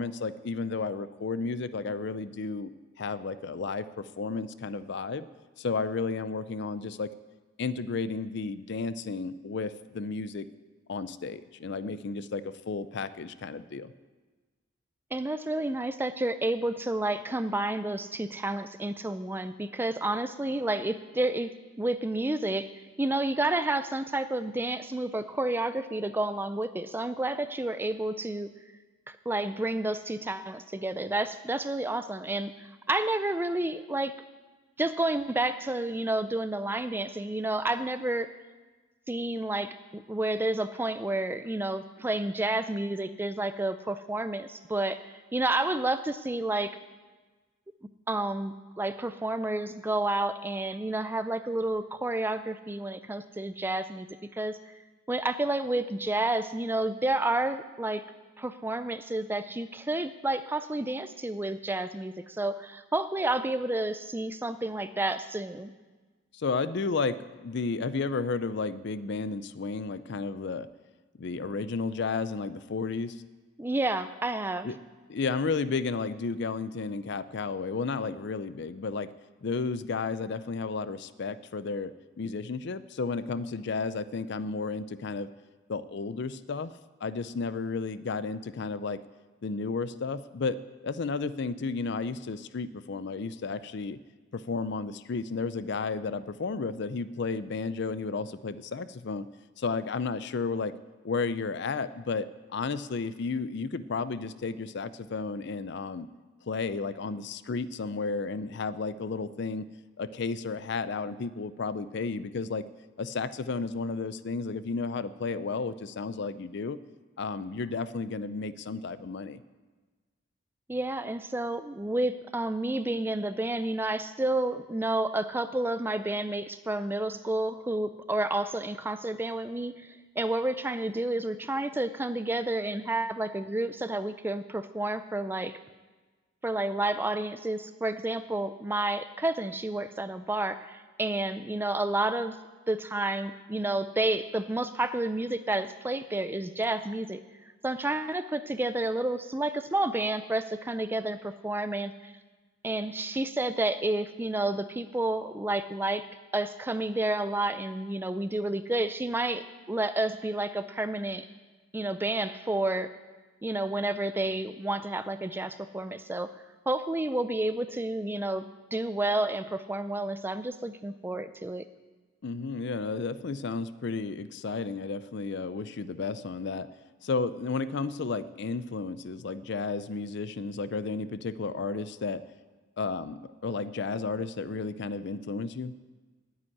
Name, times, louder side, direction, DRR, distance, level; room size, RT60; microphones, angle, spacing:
voice 1, 0.0-2.7 3.0-5.3 5.6-7.1 7.6-10.5 10.9-13.9 66.3-70.7 71.2-73.2 74.6-74.8 75.1-79.1 79.4-85.3 85.7-86.7 87.0-89.0 89.4-94.0 94.3-99.3 99.6-100.7 101.0-106.1 106.5-109.7 110.0-112.6 113.0-116.8 117.2-119.4 172.2-176.7 177.0-182.2 182.8-185.7, left 4 dB, 60° left, 15 dB, 0.5 m, -32 dB
voice 2, 15.1-21.5 21.8-22.7 23.0-28.5 29.1-34.1 34.8-38.3 39.1-45.0 45.3-46.8 48.1-54.1 54.3-54.6 55.1-58.0 58.4-65.7 73.6-74.7 120.7-129.9 130.2-135.6 136.4-142.4 142.7-147.2 147.6-152.1 152.6-156.1 156.3-161.3 161.7-162.9 163.4-166.3 166.7-171.6, right 2 dB, 10° right, 12 dB, 0.4 m, -30 dB
9.2 x 8.9 x 9.6 m, 1.3 s
head